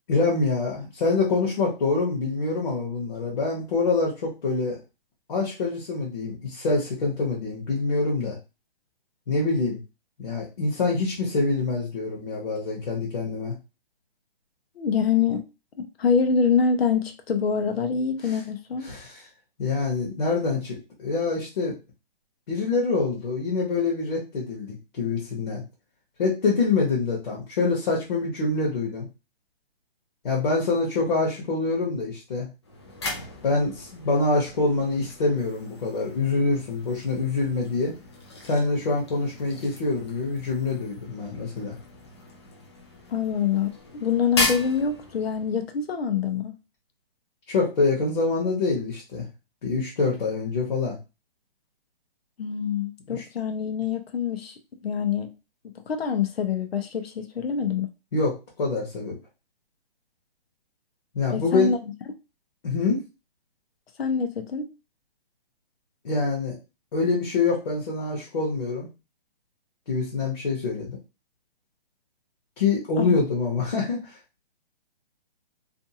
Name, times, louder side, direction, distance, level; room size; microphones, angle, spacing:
voice 1, 0.1-4.8 5.3-8.4 9.3-9.8 10.2-13.5 18.9-19.2 19.6-21.8 22.5-25.6 26.2-29.1 30.2-32.5 33.4-37.9 38.4-41.7 47.5-49.3 49.6-51.0 53.1-53.2 58.1-59.2 61.1-61.7 62.6-63.0 66.0-66.6 66.9-68.9 69.9-71.0 72.6-74.2, left 3 dB, 45° left, 0.9 m, -25 dB
voice 2, 14.8-15.4 15.8-18.9 43.1-46.5 52.4-54.5 54.8-55.3 55.9-57.9 61.3-61.9 64.0-64.7 73.0-73.2, left 6 dB, 90° left, 0.7 m, -25 dB
sound 1, 32.6-45.6, left 2 dB, 30° left, 0.5 m, -36 dB
2.6 x 2.4 x 2.7 m
hypercardioid pair, 170°, 29 cm